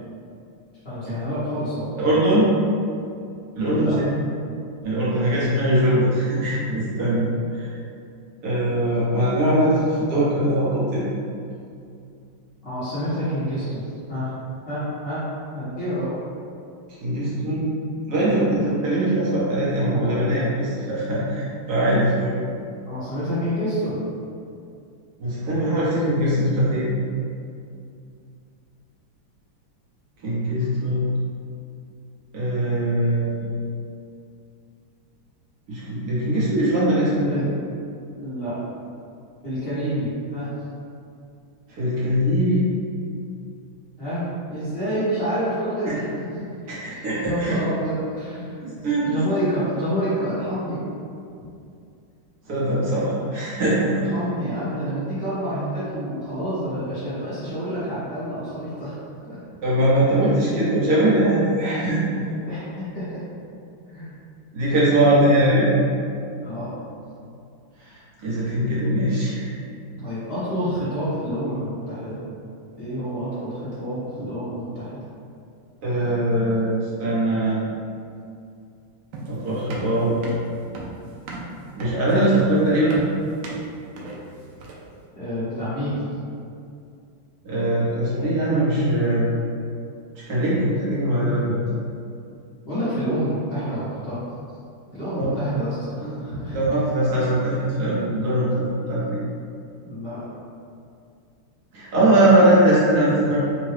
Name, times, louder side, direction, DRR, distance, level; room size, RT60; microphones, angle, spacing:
voice 1, 0.8-1.9 3.6-4.0 12.6-14.4 14.6-15.3 15.5-16.2 18.3-18.6 22.9-24.0 37.3-37.5 38.2-38.6 39.4-40.5 44.0-46.4 46.8-48.5 49.0-50.8 53.9-59.0 59.2-59.4 60.2-60.7 61.7-63.2 63.9-64.2 66.4-66.7 69.9-72.2 72.8-75.0 85.1-86.1 92.6-94.3 94.9-96.6 97.2-97.3 99.8-100.2, equal, 50° left, -13 dB, 0.7 m, -28 dB
voice 2, 2.0-2.5 3.6-4.0 4.8-7.3 7.5-7.7 8.4-11.1 17.0-17.7 18.1-22.4 25.2-26.9 30.2-31.1 32.3-33.5 35.7-37.3 41.7-42.7 45.9-46.0 46.7-47.5 48.6-49.1 52.5-54.1 59.6-62.0 64.5-65.7 67.9-69.5 75.8-77.6 79.3-80.1 81.8-83.0 87.4-89.3 90.3-91.6 95.2-95.4 96.0-96.2 96.5-99.2 101.7-103.4, right 1 dB, 55° right, -8 dB, 1.4 m, -21 dB
sound 1, 79.1-85.0, right 2 dB, 75° right, 1.0 m, -37 dB
3.8 x 2.2 x 3.2 m, 2.4 s
omnidirectional pair, 2.2 m